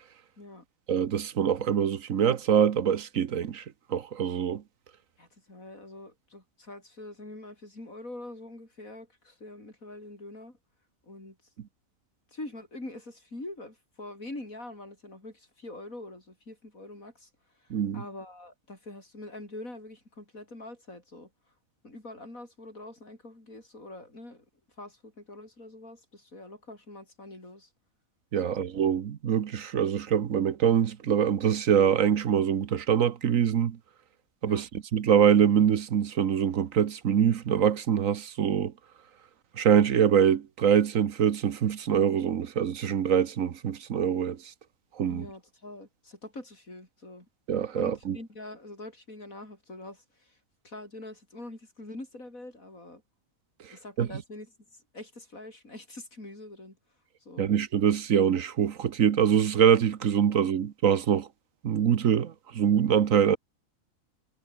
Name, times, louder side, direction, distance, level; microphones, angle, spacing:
voice 1, 0.9-3.6 3.9-4.6 17.7-18.0 28.3-33.8 34.4-34.7 34.9-38.7 39.6-44.4 45.0-45.3 47.5-48.2 53.6-53.7 54.0-54.1 57.4-61.3 61.6-63.4, right 8 dB, 70° right, 1.4 m, -24 dB
voice 2, 5.2-10.6 11.0-11.4 12.3-17.3 17.6-21.3 21.8-24.5 24.8-27.7 28.4-28.7 34.4-34.6 45.1-47.3 47.7-50.4 50.6-53.0 53.7-56.8 57.2-57.5 60.3-60.5, left 2 dB, 75° left, 7.6 m, -44 dB
omnidirectional pair, 1.4 m